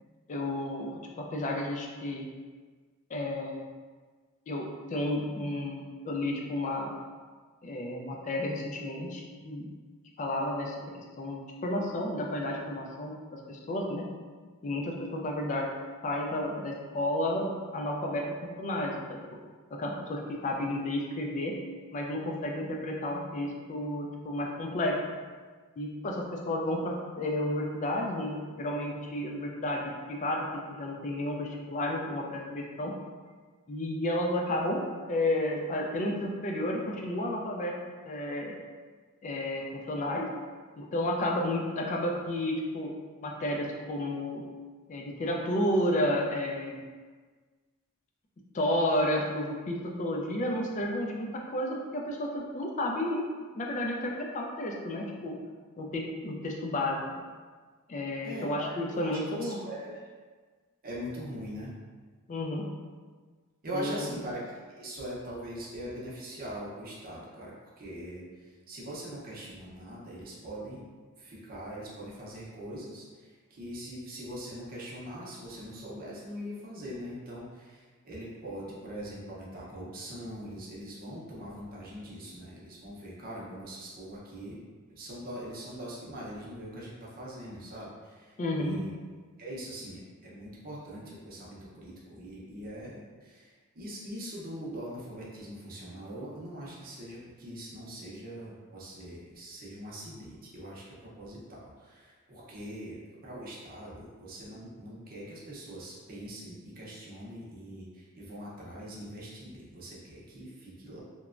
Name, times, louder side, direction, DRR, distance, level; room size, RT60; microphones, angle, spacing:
voice 1, 0.3-2.3 3.1-3.7 4.5-6.9 7.6-9.7 10.2-10.8 11.2-14.0 14.6-15.7 16.0-18.2 18.6-19.2 19.7-21.5 21.9-24.9 25.8-29.8 30.1-32.9 33.7-34.8 35.1-37.7 38.1-38.6 39.2-40.3 40.8-42.9 43.2-44.4 44.9-46.8 48.5-53.2 53.6-55.4 55.8-57.0 57.9-59.6 62.3-62.6 63.7-64.1 88.4-88.9, left 1 dB, 35° left, 0 dB, 0.4 m, -32 dB
voice 2, 58.2-59.1 59.4-60.0 60.8-61.7 63.6-70.9 71.2-84.6 84.9-88.9 89.4-111.0, equal, 40° right, -5 dB, 0.6 m, -42 dB
3.0 x 2.2 x 2.4 m, 1.5 s
head